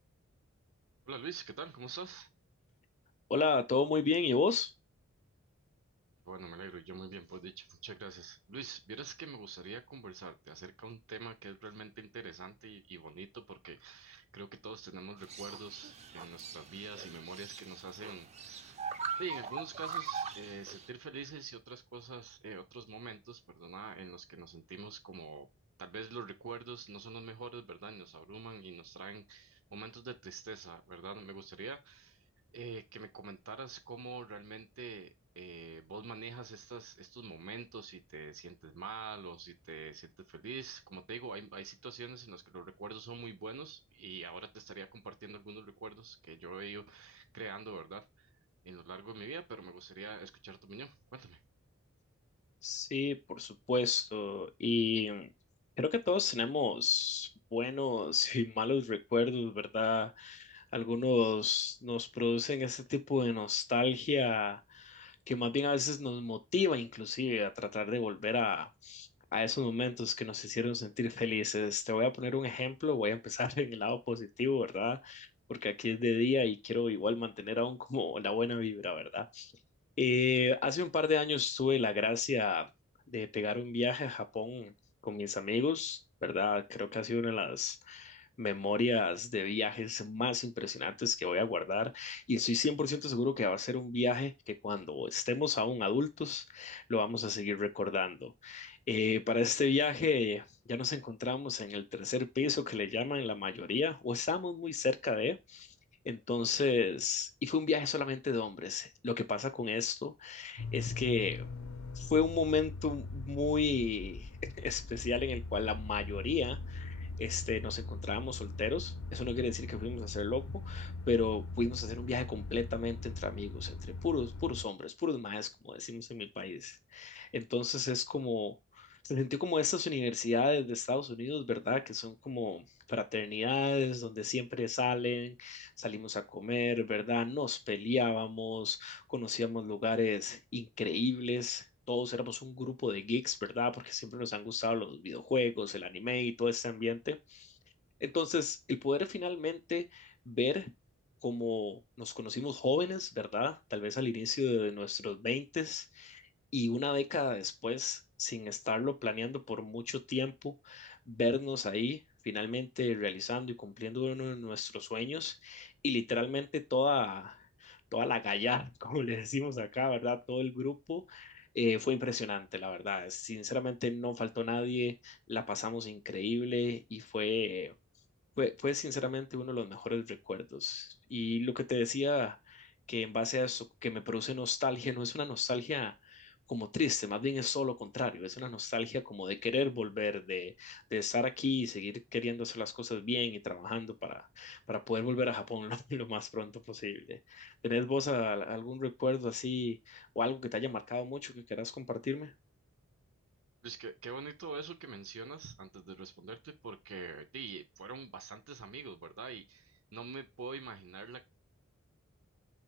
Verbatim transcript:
Hola Luis, ¿qué tal? ¿Cómo estás? Hola, ¿todo muy bien? ¿Y vos? Bueno, me alegro, yo muy bien, pues dicho, muchas gracias. Luis, vieras que me gustaría conversarte acerca de un tema que es realmente interesante y, y bonito porque creo que todos tenemos recuerdos en nuestras vidas y memorias que nos hacen, sí, en algunos casos eh, sentir felices y otras cosas, eh, otros momentos, perdona, en los que nos sentimos como tal vez los recuerdos no son los mejores, ¿verdad? Y nos abruman y nos traen momentos de tristeza, ¿verdad? Me gustaría eh, que me comentaras cómo realmente eh, vos manejas estas, estos momentos, si te sientes mal o si te sientes feliz. Como te digo, hay, hay situaciones en las que los recuerdos son muy buenos y ahora te estaría compartiendo algunos recuerdos que yo he ido creando, ¿verdad? En lo largo de mi vida, pero me gustaría escuchar tu opinión. Cuéntame. Sí, por supuesto. Y creo que todos tenemos buenos y malos recuerdos, ¿verdad? Algunos nos producen ese tipo de nostalgia que más bien a veces nos motiva inclusive a tratar de volver a, a esos momentos que nos hicieron sentir felices. Te voy a poner un ejemplo, voy a empezar en el lado positivo, ¿verdad? Porque aquí es de día y quiero igual mantener aún como la buena vibra, ¿verdad? Eh, hace un par de años tuve la gracia de pegar un viaje a Japón con mis amigos, ¿verdad? Creo que ha sido una de las memorias de viajes más impresionantes que voy a guardar y estoy cien por ciento seguro que va a ser un viaje que cuando estemos aún adultos lo vamos a seguir recordando. Eh, para este viaje ya nos encontramos en el tercer piso que le llaman la mayoría o estamos muy cerca de. Entonces, y fue un viaje solamente de hombres. Lo que pasa con esto es que fue un momento muy especial en el cual la mayoría este, nos encontrábamos solteros. Eso no quiere decir que fuimos a hacer loco, pero pudimos hacer un viaje completamente entre amigos, entre puros, puros hombres, puros maes, como decimos en mi país. Entonces es como, se sintió como estas universidades de Estados Unidos, ¿verdad? Que son como fraternidades donde siempre salen, salimos a comer, ¿verdad? Nos peleábamos, conocíamos lugares increíbles. Todos éramos un grupo de geeks, ¿verdad? Porque siempre nos han gustado los videojuegos, el anime y todo este ambiente. Entonces, el poder finalmente ver cómo nos conocimos jóvenes, ¿verdad? Tal vez al inicio de nuestros veintes y una década después, sin estarlo planeando por mucho tiempo, vernos ahí finalmente realizando y cumpliendo uno de nuestros sueños y literalmente toda, toda la galla, como le decimos acá, ¿verdad? Todo el grupo. Eh, fue impresionante, la verdad. Sinceramente no faltó nadie, la pasamos increíble y fue, fue, fue sinceramente uno de los mejores recuerdos. Y lo que te decía, que en base a eso, que me produce nostalgia, no es una nostalgia como triste, más bien es todo lo contrario, es una nostalgia como de querer volver, de, de estar aquí y seguir queriendo hacer las cosas bien y trabajando para, para poder volver a Japón lo, lo más pronto posible. ¿Tenés vos a- algún recuerdo así o algo que te haya marcado mucho que quieras compartirme? Luis, qué, qué bonito eso que mencionas antes de responderte porque di, fueron bastantes amigos, ¿verdad? Y no me puedo imaginar la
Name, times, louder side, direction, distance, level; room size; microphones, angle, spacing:
voice 1, 1.1-2.3 6.2-25.5 25.8-32.2 32.5-35.1 35.4-48.3 48.6-51.4 203.6-211.2, right 5 dB, 80° right, 0.7 m, -45 dB
voice 2, 3.3-4.7 52.6-55.3 55.8-79.5 80.0-82.7 83.1-84.7 85.0-105.7 106.0-111.5 112.0-147.5 148.0-150.7 151.2-156.2 156.5-177.7 178.4-202.3, left 4 dB, 35° left, 0.5 m, -33 dB
sound 1, 15.2-20.9, right 6 dB, 30° right, 0.3 m, -42 dB
sound 2, 110.6-124.7, left 3 dB, 85° left, 0.5 m, -41 dB
3.4 x 3.3 x 4.5 m
head